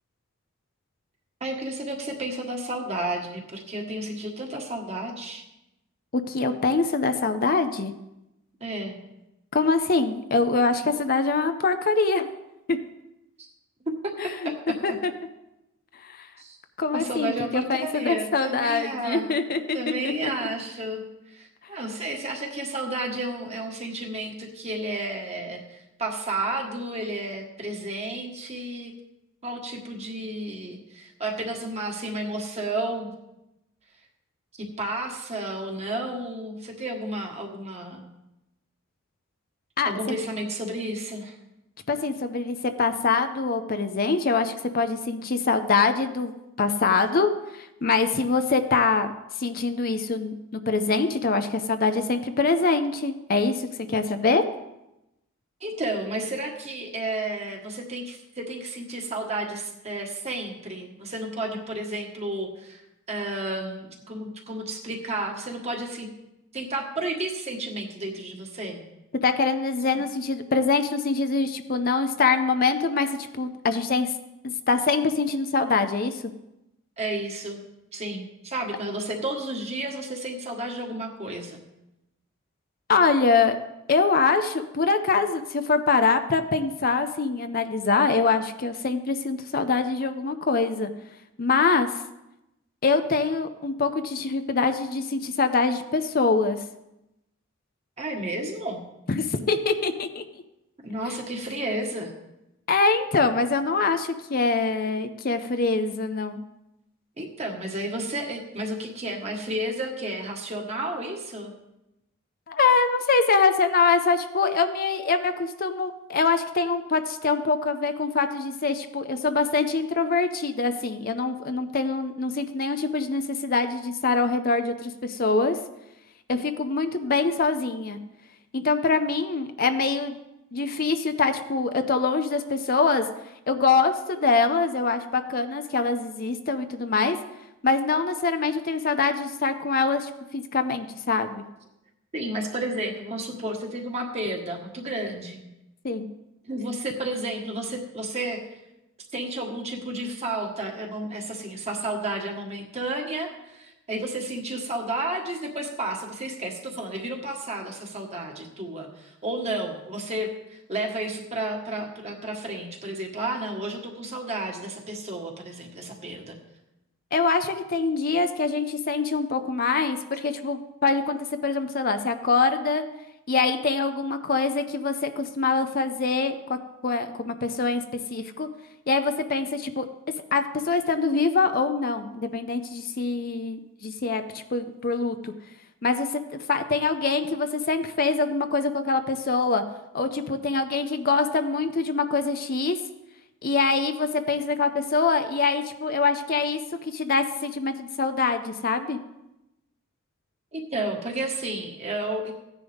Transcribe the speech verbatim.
Ah, eu queria saber o que você pensou da saudade, porque eu tenho sentido tanta saudade. O que eu penso da saudade? É. Como assim? Eu, eu acho que a cidade é uma porcaria. Como A assim? O saudade é que uma que eu penso da porcaria. Também, saudade? ah, também acho. Ah, não sei, você acha que a saudade é um, é um sentimento que ele é passado, ele é presente? Qual tipo de... Ou é apenas uma, assim, uma emoção que passa ou não? Você tem alguma, alguma, Ah, algum você, pensamento sobre isso? tipo assim, sobre ele ser passado ou presente, eu acho que você pode sentir saudade do passado, mas se você tá sentindo isso no presente, então eu acho que a saudade é sempre presente. É isso que você quer saber? Então, mas será que é, você tem que, você tem que sentir saudades é, sempre? Você não pode, por exemplo, ah, como, como te explicar? Você não pode assim tentar proibir esse sentimento dentro de você? Você tá querendo dizer no sentido presente, no sentido de, tipo, não estar no momento, mas, tipo, a gente tem, está sempre sentindo saudade, é isso? É isso, sim. Sabe, quando você todos os dias você sente saudade de alguma coisa. Olha, eu acho, por acaso, se eu for parar pra pensar assim, analisar, eu acho que eu sempre sinto saudade de alguma coisa. Mas eu tenho um pouco de dificuldade de sentir saudade de pessoas. Ah, é mesmo? Sim. Nossa, que frieza. Então, mas eu não acho que é que é frieza, não. Então, mas aí você, mas o que que é? Mas frieza é o quê? É racional isso? Não sei se é racional, é só tipo, eu me, eu me acostumo. Eu acho que tem um, pode ter um pouco a ver com o fato de ser, tipo, eu sou bastante introvertida, assim. Eu não, eu não tenho, não sinto nenhum tipo de necessidade de estar ao redor de outras pessoas. Eu fico muito bem sozinha. Então, pra mim, é meio difícil, tá? Tipo, eu tô longe das pessoas, eu gosto delas, eu acho bacanas que elas existam e tudo mais, mas não necessariamente eu tenho saudade de estar com elas, tipo, fisicamente, sabe? Sim, mas por exemplo, vamos supor, você teve uma perda muito grande. Sim. Você, por exemplo, você, você sente algum tipo de falta, é mom- essa assim, essa saudade é momentânea, aí você sentiu saudades, depois passa, você esquece. Estou falando, ele vira o passado essa saudade tua, ou não? Você leva isso para para frente, por exemplo, ah, não, hoje eu tô com saudade dessa pessoa, por exemplo, dessa perda. Eu acho que tem dias que a gente sente um pouco mais, porque, tipo, pode acontecer, por exemplo, sei lá, você acorda e aí tem alguma coisa que você costumava fazer com, a- com a- com uma pessoa em específico, e aí você pensa, tipo, a pessoa estando viva ou não, independente de se, de se é, tipo, por luto. Mas você fa- tem alguém que você sempre fez alguma coisa com aquela pessoa, ou, tipo, tem alguém que gosta muito de uma coisa X. E aí você pensa naquela pessoa, e aí, tipo, eu acho que é isso que te dá esse sentimento de saudade, sabe? Então, porque assim, eu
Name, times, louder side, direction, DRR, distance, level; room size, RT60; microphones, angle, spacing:
voice 1, 1.4-5.4 8.6-9.0 13.4-13.5 13.8-14.5 14.9-15.0 16.4-16.6 16.9-19.2 19.7-28.9 29.4-33.1 34.6-38.0 39.8-41.3 55.6-62.8 63.1-66.1 66.5-68.8 77.0-77.6 77.9-81.6 98.0-98.8 100.8-102.1 107.2-111.5 142.1-145.4 146.4-148.6 149.1-166.4 200.5-202.3, right 1 dB, 30° right, 1 dB, 1.6 m, -32 dB
voice 2, 6.1-7.9 9.5-12.3 12.7-12.8 14.2-15.1 16.0-16.3 16.8-19.8 20.0-20.3 39.8-40.2 41.9-49.1 49.4-54.4 69.2-74.1 74.4-76.2 82.9-83.6 83.9-90.9 91.4-92.0 92.8-96.6 99.1-100.2 102.7-106.4 112.5-125.6 126.3-128.0 128.5-130.2 130.5-133.0 133.5-137.2 137.6-141.4 145.8-146.1 167.1-172.8 173.3-176.6 176.8-177.8 178.1-178.5 178.9-179.9 180.3-185.3 185.8-186.2 186.5-189.6 189.9-192.8 193.4-199.0, left 4 dB, 45° left, 9 dB, 0.6 m, -24 dB
15.5 x 9.9 x 3.5 m, 0.92 s
head